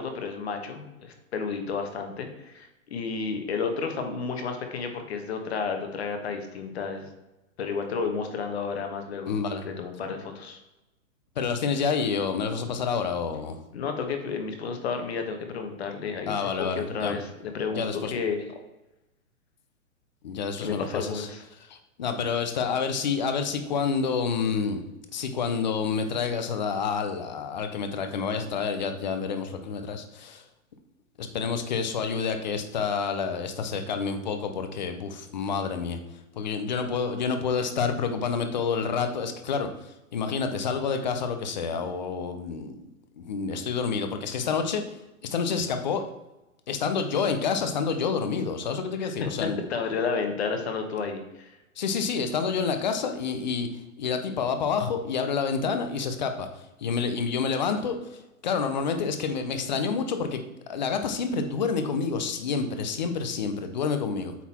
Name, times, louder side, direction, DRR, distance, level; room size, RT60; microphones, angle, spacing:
voice 1, 0.0-7.1 7.6-9.4 9.6-10.6 13.7-18.4 20.6-21.4 49.0-49.3 49.7-51.6, left 5 dB, 50° left, 6 dB, 1.3 m, -32 dB
voice 2, 9.3-9.6 11.4-13.6 16.3-17.2 17.7-18.1 20.2-21.3 21.7-24.8 25.1-30.4 31.2-36.0 36.4-42.9 43.2-44.8 45.2-46.0 46.7-49.6 51.8-53.7 54.0-64.3, left 5 dB, 35° left, 7 dB, 0.6 m, -28 dB
8.3 x 4.1 x 4.3 m, 0.98 s
hypercardioid pair, 170°, 41 cm